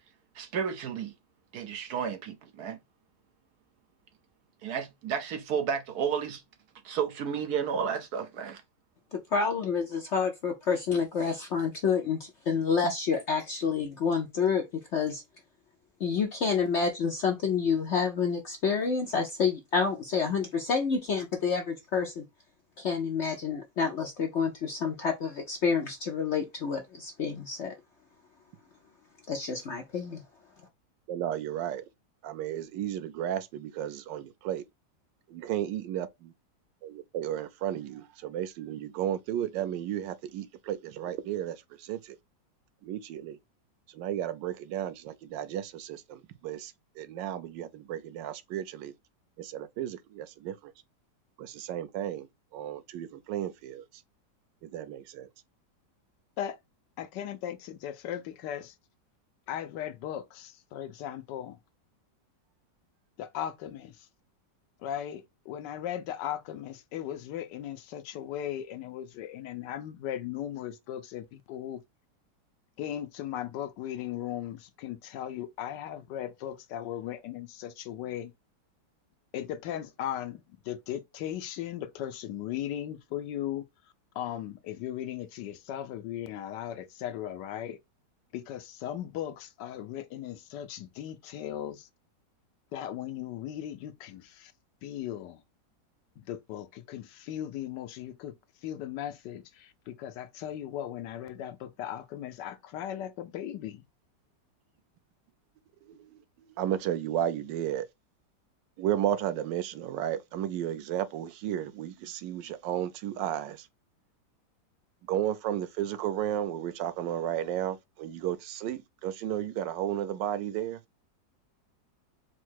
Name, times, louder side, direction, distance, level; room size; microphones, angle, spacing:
voice 1, 0.3-1.1 1.5-2.8 4.6-6.4 6.8-8.6, right 7 dB, 65° right, 1.1 m, -32 dB
voice 2, 9.1-14.6 14.9-15.2 16.0-22.2 22.8-27.7 29.3-30.2, left 5 dB, 60° left, 0.7 m, -28 dB
voice 3, 31.1-31.8 32.2-34.6 35.3-36.3 36.8-42.2 42.8-43.4 43.9-48.9 49.4-50.7 51.4-52.3 52.5-53.8 54.6-55.3 105.9-106.2 106.5-107.9 108.8-113.7 115.1-120.8, right 11 dB, 85° right, 1.3 m, -33 dB
voice 4, 57.0-58.7 59.5-61.6 63.2-63.9 64.8-71.8 72.8-78.3 79.3-80.4 80.7-83.7 84.1-87.8 88.3-91.9 92.7-94.5 94.8-95.4 96.3-98.3 98.6-103.8, left 11 dB, 75° left, 1.2 m, -37 dB
4.7 x 2.0 x 4.4 m
omnidirectional pair, 1.9 m